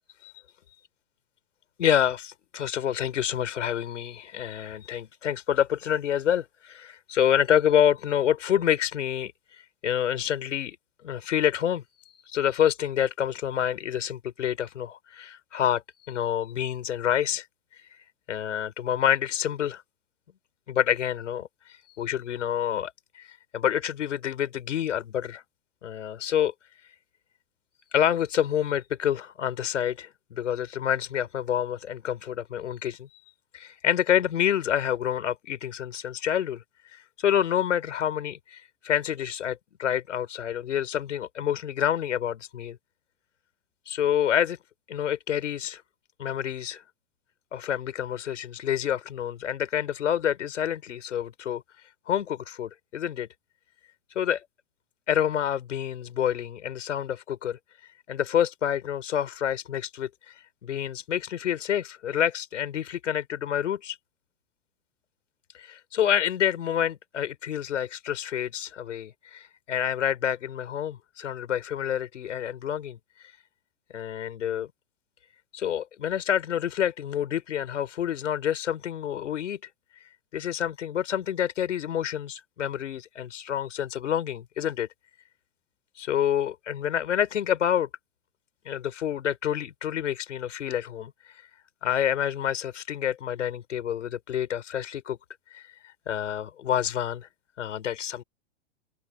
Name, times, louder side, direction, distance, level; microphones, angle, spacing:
voice 1, 1.8-9.3 9.8-10.8 11.0-11.8 12.3-15.8 16.1-17.4 18.3-19.8 20.7-21.5 22.0-23.3 23.5-25.4 25.8-26.5 27.9-33.1 33.5-36.6 36.9-42.8 43.9-44.6 44.9-45.8 46.2-46.8 47.5-51.6 52.1-53.3 54.2-54.4 55.1-57.6 58.1-60.1 60.6-64.0 65.5-73.0 73.9-74.7 75.5-79.6 80.3-84.9 86.0-87.9 88.7-91.1 91.8-95.2 95.5-95.6 96.1-97.3 97.6-98.2, left 10 dB, 75° left, 5.2 m, -27 dB
hypercardioid pair, 105°, 37 cm